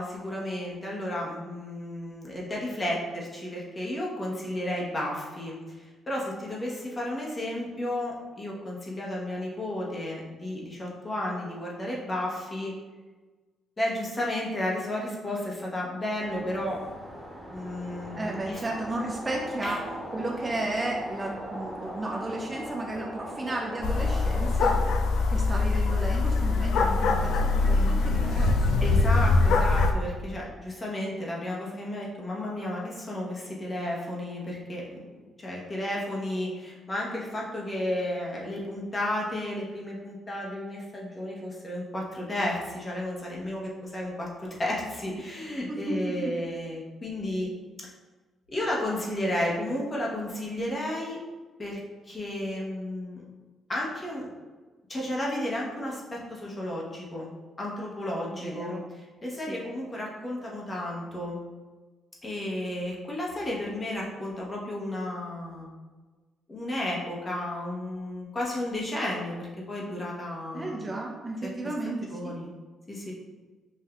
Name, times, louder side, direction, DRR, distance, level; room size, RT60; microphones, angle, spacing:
voice 1, 0.0-12.7 13.8-16.9 17.5-18.6 19.6-19.8 28.8-35.0 35.4-47.5 47.8-47.9 48.5-51.2 51.6-51.8 52.1-53.2 53.7-54.3 54.9-57.3 57.6-61.4 62.2-65.7 66.5-70.8 71.4-71.5 71.8-72.5 72.9-73.1, left 1 dB, 30° left, -4 dB, 1.1 m, -33 dB
sound 1, 16.2-29.0, equal, 5° left, 1.2 m, -41 dB
voice 2, 18.1-19.9 20.1-24.9 25.3-29.0 45.7-46.4 58.3-58.8 59.5-59.6 70.5-72.3, right 2 dB, 25° right, 1 dB, 0.4 m, -34 dB
sound 2, 23.8-29.9, left 3 dB, 75° left, 0.3 m, -23 dB
5.6 x 2.6 x 2.3 m, 1.3 s
cardioid pair, 90°, 0 cm